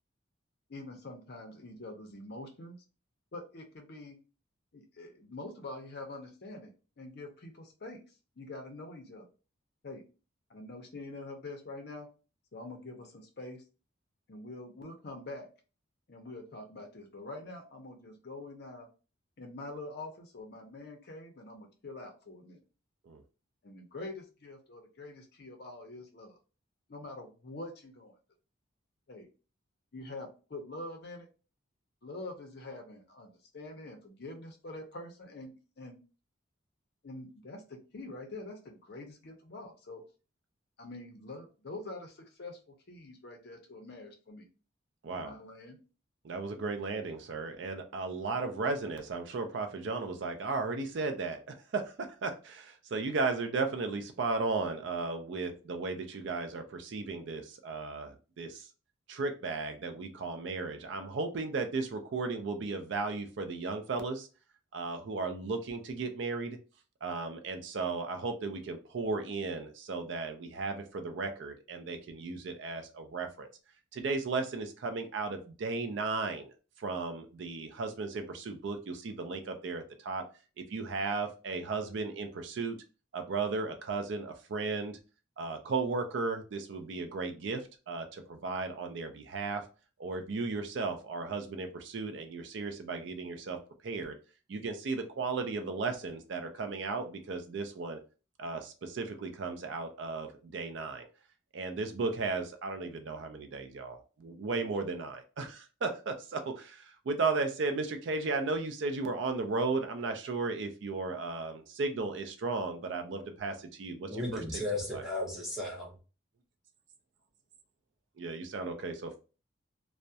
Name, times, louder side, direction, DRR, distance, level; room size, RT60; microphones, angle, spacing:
voice 1, 0.7-2.8 3.3-4.2 4.7-6.7 7.0-8.0 8.4-9.2 9.8-10.0 10.5-12.1 12.5-13.6 14.3-15.5 16.1-18.9 19.4-22.6 23.6-26.4 26.9-28.1 29.1-29.3 29.9-31.3 32.0-36.0 37.0-40.0 40.8-44.5 45.2-45.8, left 2 dB, 50° left, 3 dB, 0.5 m, -45 dB
voice 2, 45.0-45.3 46.2-51.9 52.2-58.6 59.1-64.3 64.7-66.6 67.0-73.5 73.9-76.5 76.8-80.2 80.7-82.8 83.1-85.0 85.4-87.6 87.9-89.6 90.0-93.6 93.8-94.2 94.5-98.0 98.4-101.1 101.5-114.6 114.9-115.0 118.2-119.2, right 3 dB, 60° right, 6 dB, 0.4 m, -35 dB
voice 3, 114.1-115.9, left 2 dB, ahead, -3 dB, 0.6 m, -35 dB
2.3 x 2.1 x 2.6 m, 0.33 s
head